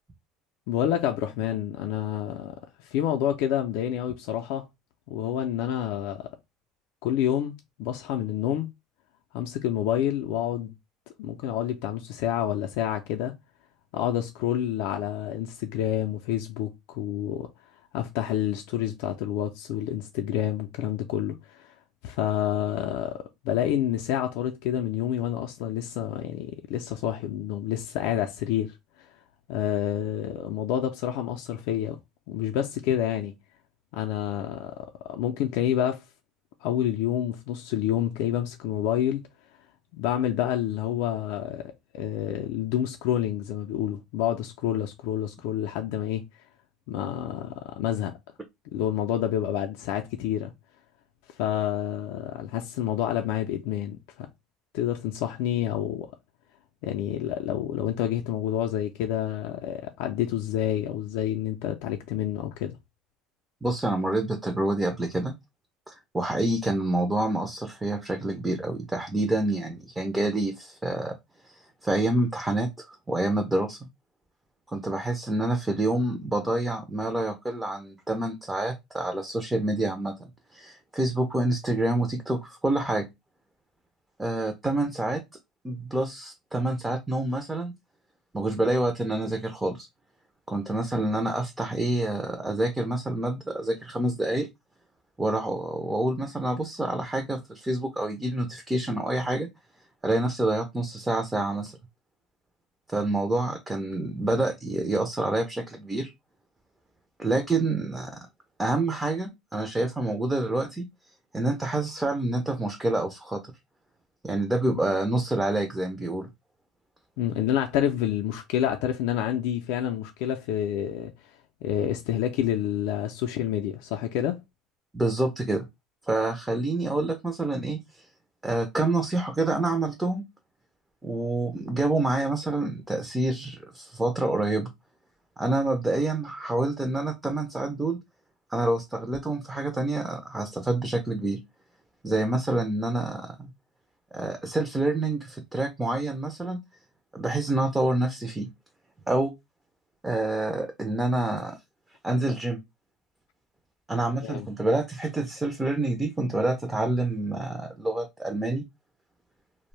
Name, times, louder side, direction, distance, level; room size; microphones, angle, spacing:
voice 1, 0.7-2.5 2.8-4.7 5.1-6.3 7.0-8.7 9.3-10.7 11.2-13.3 13.9-17.5 17.9-21.7 22.0-29.1 29.5-32.0 32.3-33.3 33.9-36.0 36.6-39.2 39.9-46.2 46.9-48.1 48.7-50.5 51.4-54.3 54.7-56.1 56.8-62.8 117.2-121.3 121.6-124.4 154.2-154.5, left 11 dB, 75° left, 0.3 m, -28 dB
voice 2, 63.6-65.3 65.9-71.2 71.5-73.9 74.7-80.1 80.5-83.0 84.2-85.2 85.6-87.7 88.3-89.9 90.5-94.5 95.2-99.5 100.0-101.7 102.9-106.1 107.2-108.2 108.6-110.9 111.3-113.4 114.2-116.3 124.9-125.7 126.1-127.8 128.4-130.2 131.0-134.7 135.4-138.0 138.5-141.4 142.0-143.5 144.1-146.6 147.1-148.5 149.1-149.3 150.0-151.6 152.0-152.6 153.9-158.6, right 2 dB, 10° right, 0.3 m, -27 dB
2.5 x 2.0 x 3.0 m
cardioid pair, 160°, 0 cm